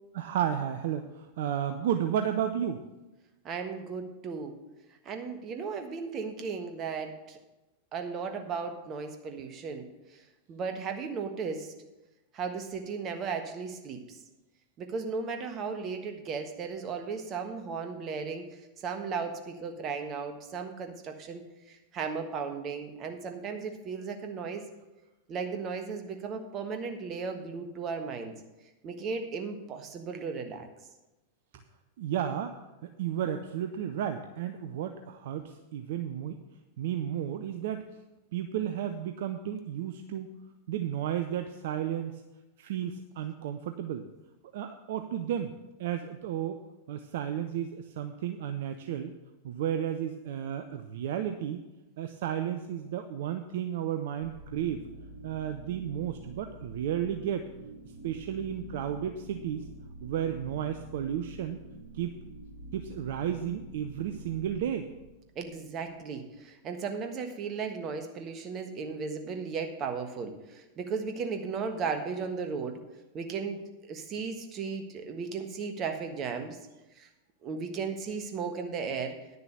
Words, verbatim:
Hi, hi, hello. Uh, good. What about you? I'm good too. And you know, I've been thinking that a lot about noise pollution. But have you noticed how the city never actually sleeps? Because no matter how late it gets, there is always some horn blaring, some loudspeaker crying out, some construction hammer pounding, and sometimes it feels like a noise, like the noise has become a permanent layer glued to our minds, making it impossible to relax. Yeah, you were absolutely right. And what hurts even mo- me more is that people have become too used to the noise that silence feels uncomfortable, uh, or to them, as though uh, silence is something unnatural, whereas is uh, reality, uh, silence is the one thing our mind crave uh, the most, but rarely get, especially in crowded cities where noise pollution keep keeps rising every single day. Exactly. And sometimes I feel like noise pollution is invisible yet powerful because we can ignore garbage on the road, we can see street, we can see traffic jams, we can see smoke in the air.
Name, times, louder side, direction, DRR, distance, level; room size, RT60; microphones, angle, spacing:
voice 1, 0.1-2.8 32.0-32.6 32.8-36.4 36.8-37.9 38.3-40.4 40.7-42.2 42.6-44.1 44.5-45.5 45.8-46.6 46.9-49.2 49.4-51.6 52.0-54.9 55.2-57.5 58.0-59.7 60.0-61.7 61.9-62.2 62.7-64.9, right 10 dB, 55° right, 8 dB, 0.6 m, -33 dB
voice 2, 3.4-4.6 5.0-7.4 7.9-9.9 10.1-10.2 10.5-11.7 12.3-14.2 14.8-21.4 21.7-24.6 25.3-28.3 28.8-30.7 65.3-72.8 73.1-76.6 77.0-77.1 77.4-79.2, right 5 dB, 30° right, 6 dB, 1.3 m, -35 dB
sound 1, 54.2-65.9, right 2 dB, 75° right, 3.3 m, -47 dB
10.0 x 6.8 x 6.7 m, 1.0 s
figure-of-eight pair, 90°, 0 cm